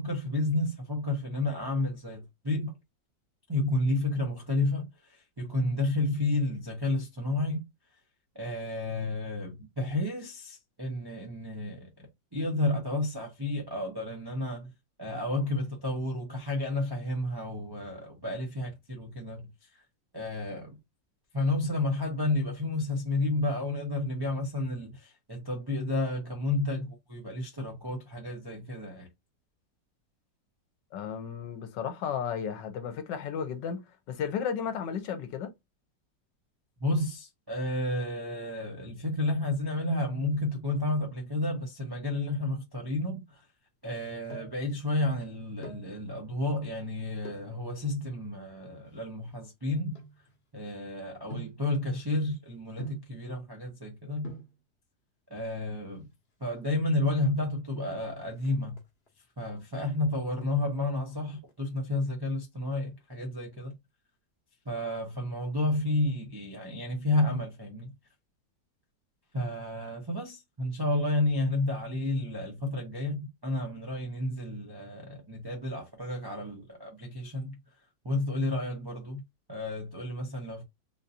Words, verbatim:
هفكر في بيزنس، هفكر في ان انا اعمل زي تطبيق يكون ليه فكرة مختلفة، يكون داخل فيه الذكاء الاصطناعي، آه، بحيث ان ان يقدر اتوسع فيه، اقدر ان انا آه، اواكب التطور وكحاجة انا فاهمها و- وبقالي فيها كتير وكده. آه، فنوصل لمرحلة بقى إن يبقى في مستثمرين بقى، ونقدر نبيع مثلا ال- التطبيق ده كمنتج، ويبقى ليه اشتراكات وحاجات زي كده يعني. أم، بصراحة هي هتبقى فكرة حلوة جدا، بس هي الفكرة دي ما اتعملتش قبل كده. بص، آه الفكرة اللي احنا عايزين نعملها ممكن تكون اتعملت قبل كده، بس المجال اللي احنا مختارينه آه بعيد شوية عن ال ال الأضواء يعني. آه، هو سيستم آه للمحاسبين، آه أو بتوع الكاشير، المولات الكبيرة وحاجات زي كده. آه، فدايما الواجهة بتاعته بتبقى قديمة. ف- فاحنا طورناها بمعنى صح، ضفنا فيها الذكاء الاصطناعي، حاجات زي كده. ف- فالموضوع فيه يعني يعني فيها أمل، فاهمني. ف- فبس إن شاء الله يعني هنبدأ عليه ال- الفترة الجاية. أنا من رأيي ننزل آه، نتقابل، أفرجك على الأبليكيشن، وأنت تقولي رأيك برضو. آه، تقولي مثلا لو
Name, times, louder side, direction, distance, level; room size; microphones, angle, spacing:
voice 1, 0.0-2.7 3.5-4.8 5.1-7.6 8.3-12.1 12.3-14.7 15.0-19.5 20.1-20.8 21.3-29.1 36.8-43.4 43.8-50.0 50.5-54.3 55.3-56.1 56.4-58.8 59.4-63.7 64.7-67.9 69.3-77.6 78.0-79.2 79.5-80.6, left 2 dB, 35° right, 0.3 m, -31 dB
voice 2, 30.9-33.8 34.1-35.5, left 7 dB, 75° left, 1.3 m, -33 dB
sound 1, 44.3-44.7 45.4-46.0 47.2-47.6 48.3-50.7 51.3-51.7 52.8-53.2 53.9-54.0 54.2-54.6 55.7-56.3 56.6-56.7 56.9-57.0 57.4-57.8 58.1-59.1 59.6-60.0 60.4-61.5 61.8-61.9, right 1 dB, 40° left, 1.0 m, -45 dB
3.7 x 2.6 x 2.6 m
omnidirectional pair, 2.0 m